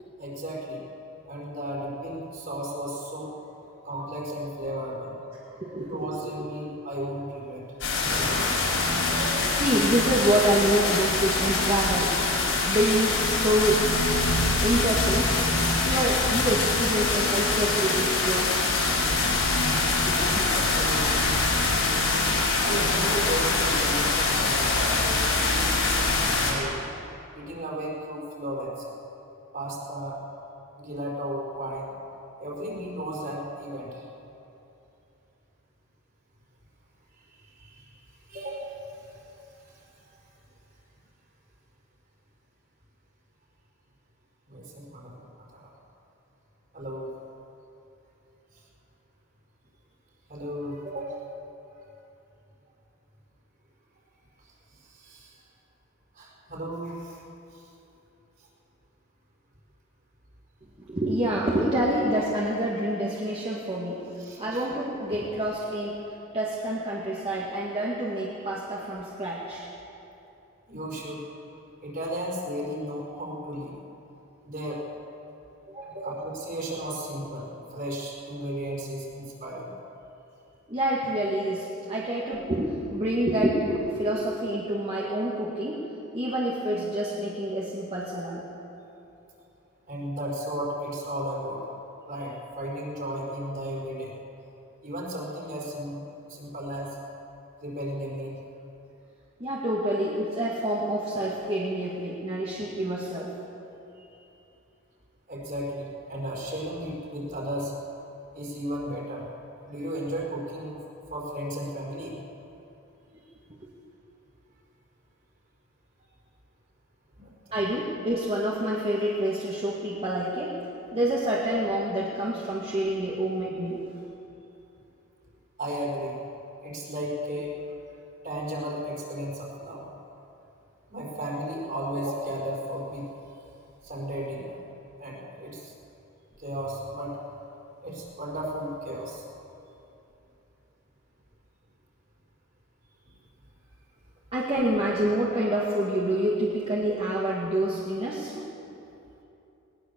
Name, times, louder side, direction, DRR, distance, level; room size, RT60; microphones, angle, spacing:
voice 1, 0.2-0.8 1.3-3.3 3.8-5.1 5.7-7.7 8.1-8.4 9.1-9.5 20.5-21.3 22.6-24.1 24.4-25.8 26.3-26.8 27.3-28.9 29.5-30.2 30.8-31.9 32.4-34.0 37.3-38.0 38.3-39.3 39.6-40.2 44.5-45.7 46.7-47.1 48.5-48.6 50.3-51.2 54.8-55.4 56.1-57.2 57.5-57.6 64.2-64.6 70.7-71.2 71.8-73.7 74.4-74.8 75.9-79.7 89.9-91.6 92.1-94.1 94.8-96.0 96.3-97.0 97.6-98.4 99.8-100.0 105.3-107.7 108.3-109.3 109.6-110.8 111.1-112.1 117.1-117.6 125.6-126.1 126.6-127.5 128.2-129.8 130.9-133.1 133.8-134.6 135.0-135.7 136.4-137.2 137.8-139.2 143.0-143.1, equal, 45° right, -2 dB, 4.7 m, -34 dB
voice 2, 5.4-6.1 6.4-6.5 8.9-9.0 9.6-12.2 12.6-13.8 14.6-15.3 15.7-18.5 20.1-20.5 60.9-64.1 64.4-66.0 66.3-69.7 75.7-75.9 80.7-85.8 86.1-88.4 99.4-103.3 117.5-120.6 120.9-123.8 144.3-148.4, right 1 dB, 30° right, -5 dB, 2.2 m, -27 dB
sound 1, 7.8-26.5, left 3 dB, 70° left, 6.8 m, -24 dB
20.5 x 19.0 x 7.0 m, 2.9 s
head